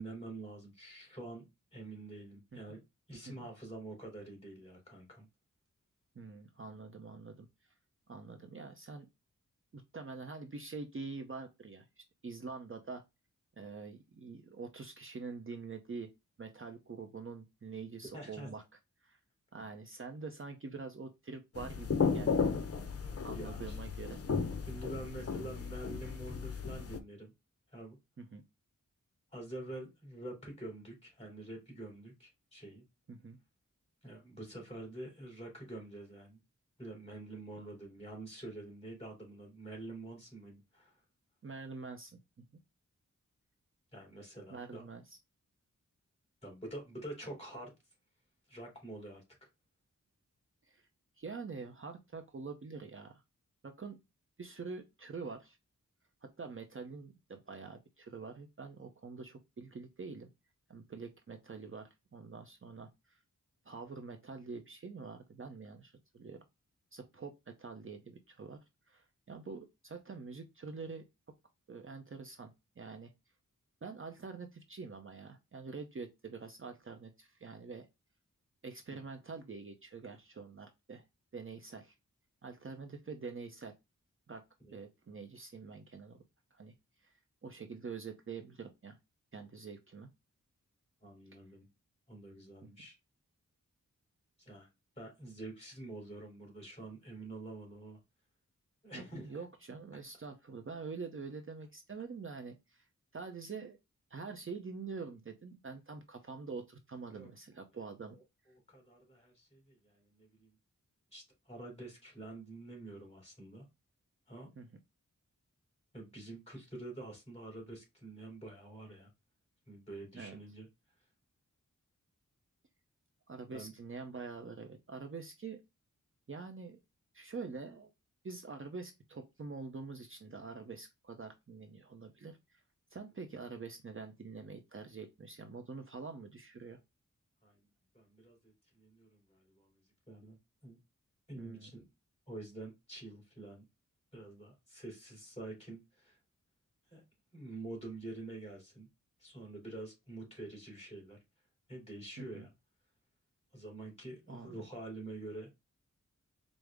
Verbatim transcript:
Demem lazım. Şu an emin değilim. Yani isim hafızam o kadar iyi değil ya kankam. Hmm, anladım anladım. Anladım. Ya sen muhtemelen hani bir şey geyiği vardır ya. İşte İzlanda'da e, otuz kişinin dinlediği metal grubunun dinleyicisi olmak. Yani sen de sanki biraz o trip var gibi geldi anladığıma göre. Şimdi ben mesela Berlin Wonder falan dinlerim. Ya, az evvel rap'i gömdük. Yani rap'i gömdük şeyi. Ya, bu sefer de rock'ı gömeceğiz yani. Bir de Marilyn Monroe dedim. Yanlış söyledim. Neydi adamın adı? Marilyn Manson mıydı? Marilyn Manson. Yani mesela. Marilyn Manson. Ya, bu da, bu da çok hard rock mı oluyor artık? Yani hard rock olabilir ya. Rock'ın bir sürü türü var. Hatta metalin de bayağı bir türü var. Ben o konuda çok bilgili değilim. Yani black metali var. Ondan sonra power metal diye bir şey mi vardı? Ben mi yanlış hatırlıyorum? Mesela pop metal diye de bir tür var. Ya bu zaten müzik türleri çok e, enteresan. Yani ben alternatifçiyim ama ya. Yani Radiohead'de biraz alternatif yani ve eksperimental diye geçiyor gerçi onlar de. Deneysel. Alternatif ve deneysel rock e, dinleyicisiyim ben genel olarak. Hani o şekilde özetleyebilirim ya kendi zevkimi. Anladım. O da güzelmiş. Yani ben zevksiz mi oluyorum burada? Şu an emin olamadım ama. Yok canım estağfurullah. Ben öyle de öyle demek istemedim de hani sadece her şeyi dinliyorum dedin. Ben tam kafamda oturtamadım Yok, mesela bu adam. O, o kadar da her şey değil yani ne bileyim. İşte arabesk falan dinlemiyorum aslında. Ama ya bizim kültürde de aslında arabesk dinleyen bayağı var ya. Şimdi böyle düşününce. Evet. Arabesk ben... dinleyen bayağı var evet. Arabeski yani şöyle biz arabesk bir toplum olduğumuz için de arabesk bu kadar dinleniyor olabilir. Sen peki arabesk neden dinlemeyi tercih etmiyorsun? Yani modunu falan mı düşürüyor? Aynen. Ben biraz etkileniyorum galiba müziklerden. Benim hmm. için o yüzden chill falan biraz daha sessiz, sakin modum yerine gelsin. Sonra biraz umut verici bir şeyler. Ne değişiyor hmm. ya. O zamanki Anladım. ruh halime göre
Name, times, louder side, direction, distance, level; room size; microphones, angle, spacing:
voice 1, 0.0-1.5 1.7-2.8 3.1-5.3 18.1-18.5 23.0-23.8 24.7-27.3 27.7-28.0 29.3-32.8 34.0-36.4 36.8-41.0 43.9-44.9 46.4-47.7 48.5-49.5 78.9-79.0 84.6-84.8 91.0-91.7 92.1-92.9 94.4-94.7 95.0-98.0 98.8-99.4 107.1-107.3 108.7-110.5 111.1-113.7 114.3-114.5 115.9-119.1 119.7-120.7 123.5-123.7 137.4-137.6 137.9-139.7 140.1-140.4 140.6-140.8 141.3-141.8 142.3-143.6 144.1-146.2 146.9-147.0 147.3-148.9 149.2-151.2 151.7-152.5 153.5-155.5, right 2 dB, 20° left, 2.6 m, -47 dB
voice 2, 6.2-7.7 8.1-9.1 9.7-13.0 13.6-16.1 16.4-18.6 19.0-19.2 19.5-22.5 23.2-24.2 28.2-28.4 33.1-33.4 41.4-42.5 44.5-45.2 50.6-50.9 51.2-53.2 53.6-54.0 54.4-55.6 56.2-60.3 60.7-63.2 63.7-66.4 66.9-68.6 68.9-71.0 71.7-73.1 73.8-77.9 78.6-81.0 81.3-81.9 82.4-83.7 84.3-84.4 84.7-86.2 86.5-86.7 87.0-89.0 89.3-90.1 92.6-92.7 98.9-102.8 103.1-103.8 104.1-108.2 114.6-114.7 120.2-120.4 123.3-125.6 126.3-126.8 127.1-127.9 128.2-132.6 132.9-136.8 141.4-141.7 152.2-152.5 154.3-154.5, right 4 dB, 40° right, 0.6 m, -46 dB
sound 1, 21.5-27.0, left 5 dB, 50° left, 0.6 m, -34 dB
4.9 x 2.1 x 3.3 m
wide cardioid pair, 80°, 32 cm